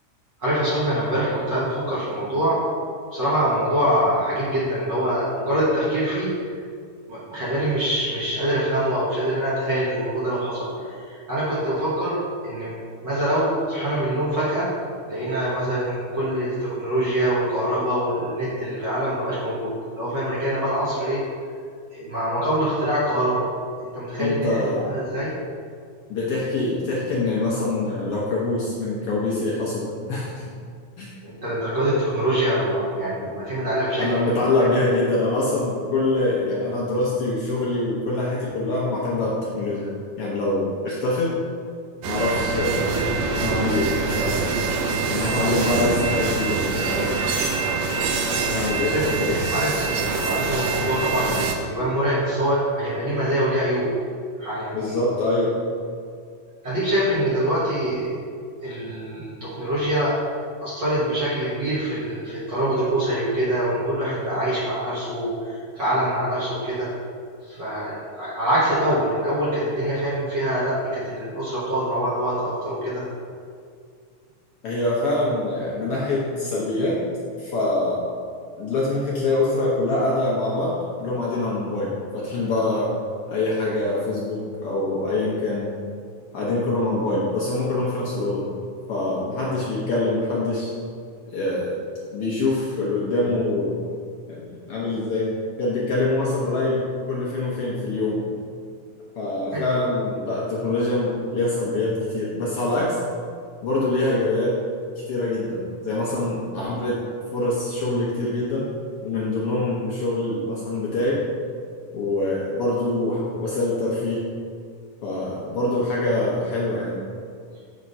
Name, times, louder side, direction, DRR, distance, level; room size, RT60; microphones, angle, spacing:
voice 1, 0.4-2.6 3.1-6.6 7.1-12.2 12.4-12.8 13.0-14.7 15.1-21.2 21.9-23.5 23.8-24.6 24.8-25.3 31.2-34.1 45.2-45.4 48.9-49.0 49.5-53.9 54.4-55.0 56.6-58.2 58.6-60.1 60.6-66.9 67.4-73.0 99.5-99.6, right 1 dB, 50° right, -9 dB, 1.5 m, -24 dB
voice 2, 24.2-24.9 26.1-30.4 31.0-31.1 34.0-41.3 42.1-42.9 43.3-44.4 45.1-47.5 48.5-49.5 54.7-55.6 74.6-77.0 77.4-78.0 78.6-82.9 83.3-85.7 86.3-88.5 88.9-90.7 91.3-91.8 92.1-93.9 94.3-95.3 95.6-98.2 99.2-103.0 103.6-104.6 105.1-107.0 107.3-108.7 109.0-111.2 111.9-114.2 115.0-117.0, left 2 dB, 65° left, -5 dB, 1.6 m, -24 dB
Freight Train Crossing, 42.0-51.5, right 4 dB, 75° right, 1.7 m, -25 dB
7.6 x 3.6 x 5.4 m, 2.2 s
omnidirectional pair, 3.5 m